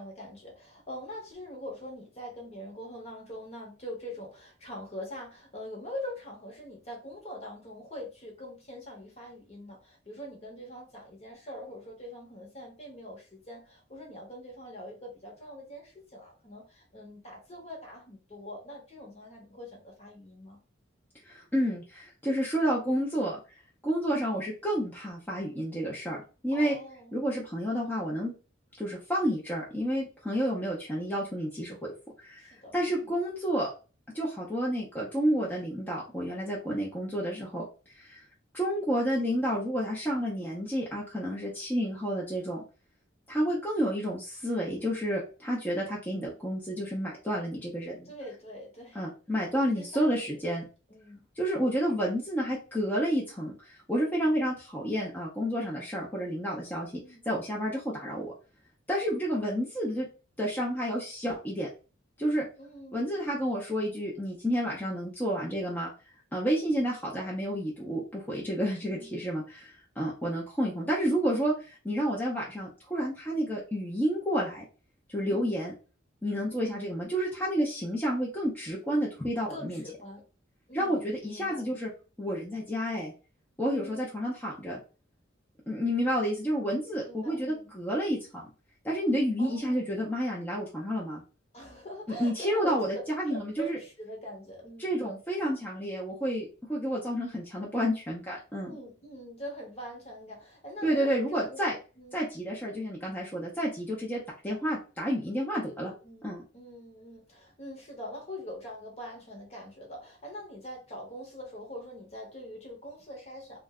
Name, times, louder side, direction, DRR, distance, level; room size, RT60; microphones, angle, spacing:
voice 1, 0.0-20.6 26.5-27.2 32.4-33.1 48.1-49.0 49.8-50.2 50.9-51.2 57.0-57.3 62.6-63.1 68.8-69.1 75.3-75.6 76.5-76.8 79.5-80.2 80.7-81.7 83.7-84.0 87.0-87.7 89.4-89.8 91.5-94.9 98.6-102.2 105.8-113.6, equal, 35° left, 0 dB, 0.9 m, -43 dB
voice 2, 21.2-23.4 23.8-26.2 26.4-26.8 27.1-28.3 28.8-33.7 34.1-38.2 38.5-42.6 43.3-48.1 48.9-50.6 51.4-58.3 58.9-60.1 60.4-61.7 62.2-62.5 62.9-65.9 66.3-74.6 75.1-75.7 76.2-79.8 80.7-81.9 82.2-83.1 83.6-84.8 85.7-88.5 88.8-91.2 92.2-93.8 94.8-98.8 100.8-101.7 102.1-105.9 106.2-106.4, equal, 10° left, -4 dB, 0.6 m, -30 dB
2.5 x 2.1 x 3.5 m, 0.34 s
head